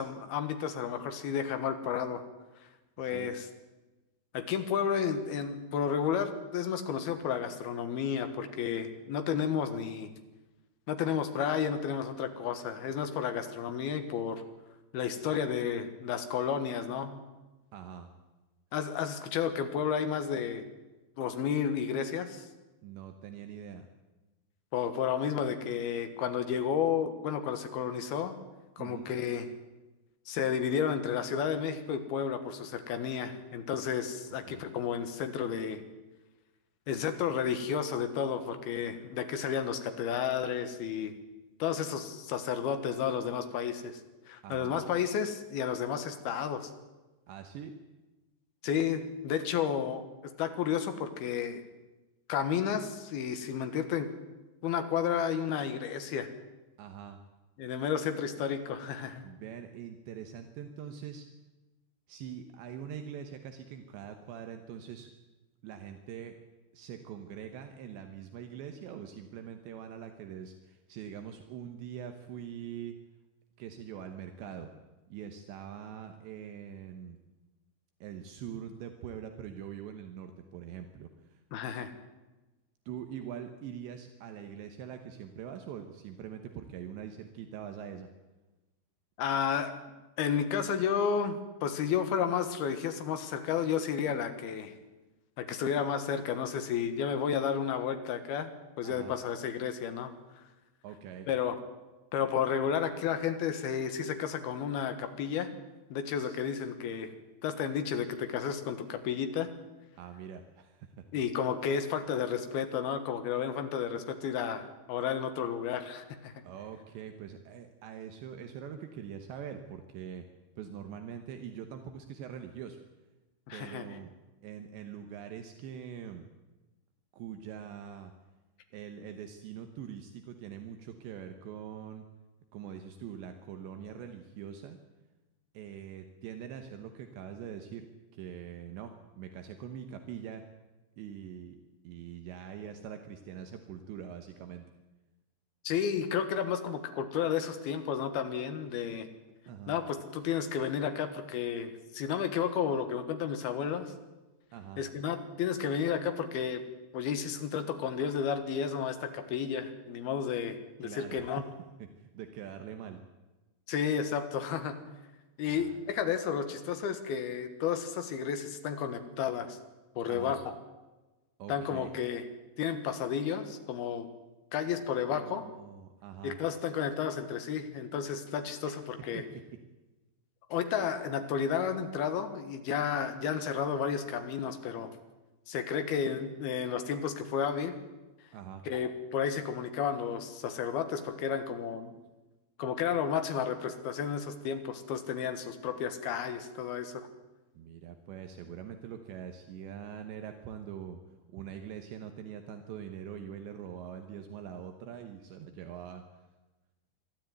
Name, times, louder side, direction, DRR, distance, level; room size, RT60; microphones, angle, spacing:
voice 1, 0.0-2.2 3.0-3.5 4.3-10.1 10.9-14.4 14.9-17.2 18.7-20.6 21.2-22.5 24.7-28.4 28.8-29.5 30.3-35.8 36.9-41.1 41.6-44.0 44.3-46.7 48.6-50.1 50.4-51.6 52.3-54.1 54.6-56.3 57.6-59.2 81.5-81.9 89.2-89.7 90.2-94.7 95.4-98.5 98.8-100.1 101.3-101.6 102.1-105.5 105.9-107.1 107.4-109.5 111.1-116.3 123.5-123.9 145.6-149.1 149.7-153.9 154.8-156.6 156.9-161.4 163.7-164.8 165.4-169.6 170.0-170.5 171.5-172.2 172.6-174.1 174.5-175.4 176.2-179.2 180.5-184.9 185.5-187.8 188.7-192.0 192.6-197.0, left 8 dB, 65° left, 9 dB, 3.0 m, -32 dB
voice 2, 3.0-3.3 17.7-18.1 22.8-23.9 28.8-29.1 34.5-34.6 44.4-44.7 47.3-47.8 56.8-57.2 59.2-61.3 62.1-65.1 65.6-66.4 66.7-73.0 73.6-74.7 75.1-77.2 78.0-81.4 82.9-88.1 98.8-99.1 100.8-101.3 106.1-106.4 110.0-111.0 116.4-120.2 120.6-122.8 123.5-124.1 124.4-126.2 127.1-128.1 128.7-132.1 132.5-134.8 135.5-137.9 138.1-140.4 141.0-141.6 141.8-144.7 149.5-149.8 154.5-154.8 160.8-161.2 162.0-163.0 165.5-165.9 170.1-170.3 171.4-172.0 175.1-176.4 178.6-179.4 188.3-188.6 197.5-201.0 201.3-206.0, right 9 dB, 75° right, 6 dB, 3.3 m, -43 dB
22.5 x 13.0 x 9.2 m, 1.1 s
omnidirectional pair, 5.3 m